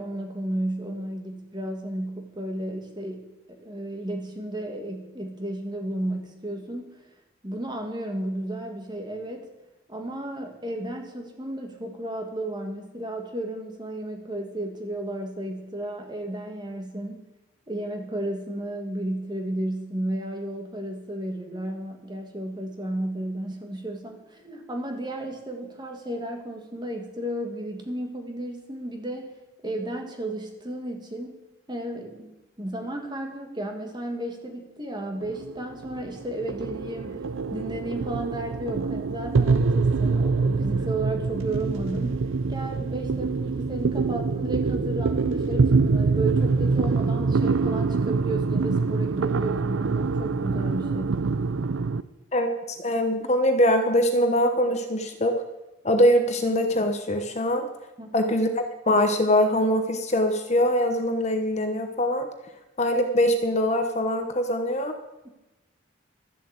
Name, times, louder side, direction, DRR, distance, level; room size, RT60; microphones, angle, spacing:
voice 1, 0.0-7.0 7.4-9.5 9.9-17.2 17.7-29.3 29.6-31.3 31.7-42.2 42.5-51.2 58.0-58.3 65.2-65.3, right 1 dB, 20° right, 4 dB, 1.6 m, -33 dB
sound 1, 35.2-52.0, right 4 dB, 80° right, 0.5 m, -25 dB
voice 2, 52.3-55.3 55.8-57.7 58.1-62.3 62.8-64.9, equal, 35° left, 6 dB, 1.0 m, -23 dB
13.0 x 7.5 x 8.0 m, 0.99 s
head